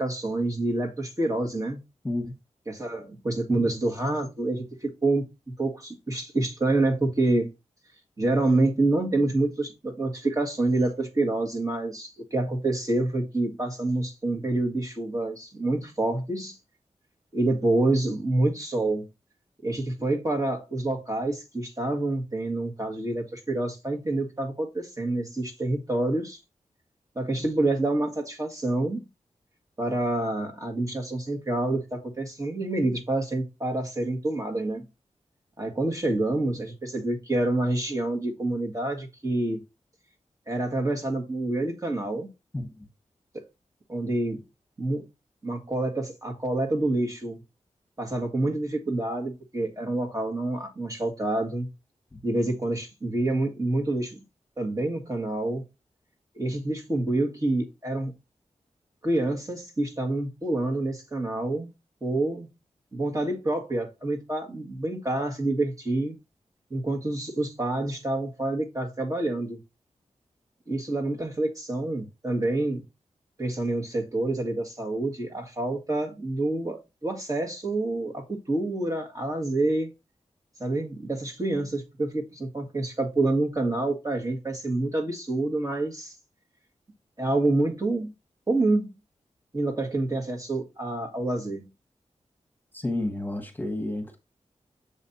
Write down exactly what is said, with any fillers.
complicações de leptospirose, né? Hum. Essa coisa da mudança do rato, a gente ficou um pouco estranho, né? Porque geralmente não temos muitas notificações de leptospirose, mas o que aconteceu foi que passamos por um período de chuvas muito fortes e depois muito sol. E a gente foi para os locais que estavam tendo um caso de leptospirose para entender o que estava acontecendo nesses territórios, para que a gente pudesse dar uma satisfação para a administração central do que está acontecendo e medidas para serem, para serem tomadas, né? Aí, quando chegamos, a gente percebeu que era uma região de comunidade que era atravessada por um grande canal, uhum. onde uma coleta, a coleta do lixo passava com muita dificuldade, porque era um local não, não asfaltado. De vez em quando, a gente via muito, muito lixo também no canal. E a gente descobriu que eram crianças que estavam pulando nesse canal por vontade própria, para brincar, se divertir, enquanto os, os pais estavam fora de casa trabalhando. Isso leva muita reflexão também, pensando em outros setores ali da saúde, a falta do, do acesso à cultura, a lazer, sabe, dessas crianças, porque eu fiquei pensando que uma criança ficar pulando num canal, pra gente vai ser muito absurdo, mas é algo muito comum em locais que não tem acesso a, ao lazer. Sim, eu acho que aí entra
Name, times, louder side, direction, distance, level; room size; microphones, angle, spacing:
voice 1, 0.0-1.8 2.7-5.2 5.6-7.5 8.2-16.6 17.3-19.1 19.6-26.4 27.2-29.0 29.8-34.8 35.6-39.6 40.5-42.3 43.3-43.4 43.9-44.4 44.8-45.0 45.4-47.4 48.0-51.7 52.2-54.2 54.6-55.6 56.4-58.1 59.0-61.7 62.0-62.5 62.9-66.2 66.7-69.6 70.7-72.8 73.4-79.9 80.6-86.1 87.2-88.1 88.5-88.9 89.5-91.7, right 2 dB, 30° right, 1.9 m, -27 dB
voice 2, 92.7-94.2, left 1 dB, 15° left, 1.6 m, -30 dB
7.2 x 3.2 x 4.1 m
cardioid pair, 55°, 12 cm